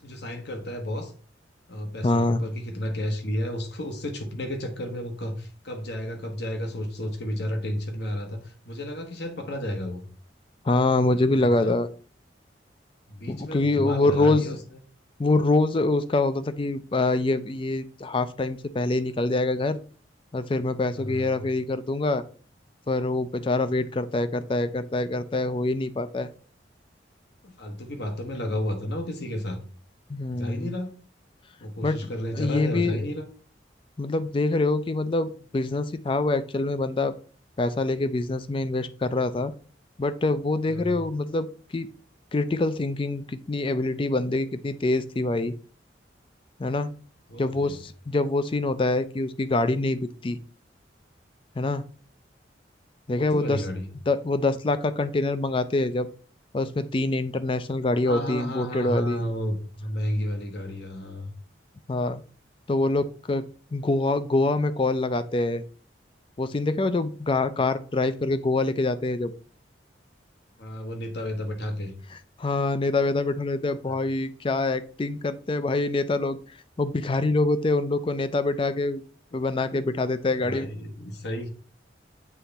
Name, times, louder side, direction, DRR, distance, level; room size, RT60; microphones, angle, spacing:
voice 1, 0.0-1.1 1.7-10.1 11.1-11.7 13.1-14.6 20.9-21.4 27.4-29.6 30.3-30.9 31.6-33.3 40.7-41.0 47.3-47.8 53.2-53.9 58.0-61.3 70.6-71.9 73.9-74.0 79.7-79.8 80.4-81.5, equal, 65° left, 5 dB, 1.1 m, -32 dB
voice 2, 2.0-2.4 10.6-11.9 13.3-14.6 15.2-19.8 20.3-22.2 22.9-26.3 30.1-30.7 31.8-32.0 32.3-33.0 34.0-37.2 37.6-39.5 40.0-41.5 41.7-41.9 42.3-45.5 46.6-46.9 47.4-50.4 51.6-51.9 53.1-53.6 54.1-56.1 56.5-59.2 61.9-62.2 62.7-65.6 66.4-69.3 72.4-76.4 76.8-79.0 79.3-80.7, left 2 dB, 30° left, 12 dB, 0.4 m, -25 dB
7.6 x 3.4 x 4.0 m, 0.42 s
head